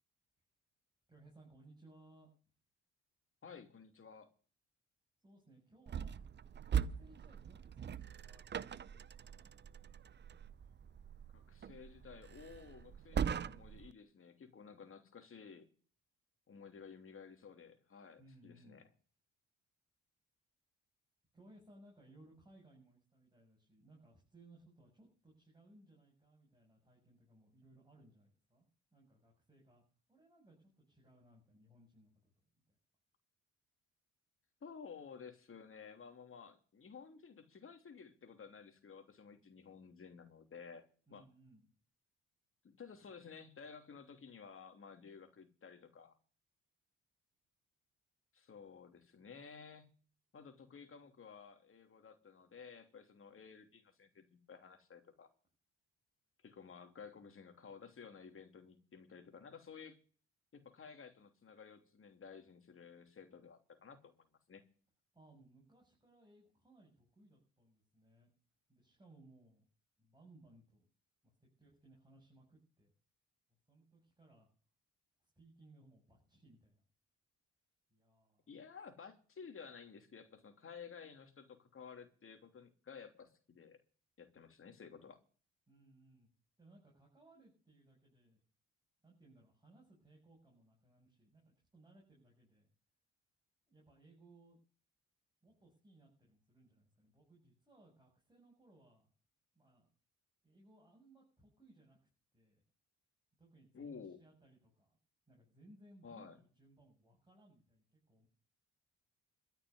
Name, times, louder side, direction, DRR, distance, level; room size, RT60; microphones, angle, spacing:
voice 1, 1.1-2.3 5.2-6.2 6.6-9.5 18.2-18.8 21.3-28.6 28.9-32.3 32.7-32.8 41.1-41.7 65.1-68.3 68.7-69.7 70.0-70.8 71.2-72.9 73.7-74.5 75.2-76.8 77.9-78.5 85.7-86.3 86.6-88.4 89.0-92.7 93.7-94.6 95.4-99.1 99.5-99.9 100.4-102.0 102.3-102.6 103.4-105.0 105.3-108.3, right 1 dB, 15° right, -3 dB, 7.5 m, -64 dB
voice 2, 3.4-4.3 11.3-15.7 16.5-18.8 34.6-40.8 41.1-41.2 42.6-46.2 48.3-49.9 50.3-55.3 56.4-60.0 60.5-64.6 78.5-83.8 84.2-85.2 103.7-104.2 106.0-106.4, left 6 dB, 45° left, 6 dB, 3.1 m, -54 dB
sound 1, 5.9-13.9, right 8 dB, 35° right, 0.7 m, -41 dB
13.5 x 6.8 x 9.6 m, 0.41 s
cardioid pair, 90°, 30 cm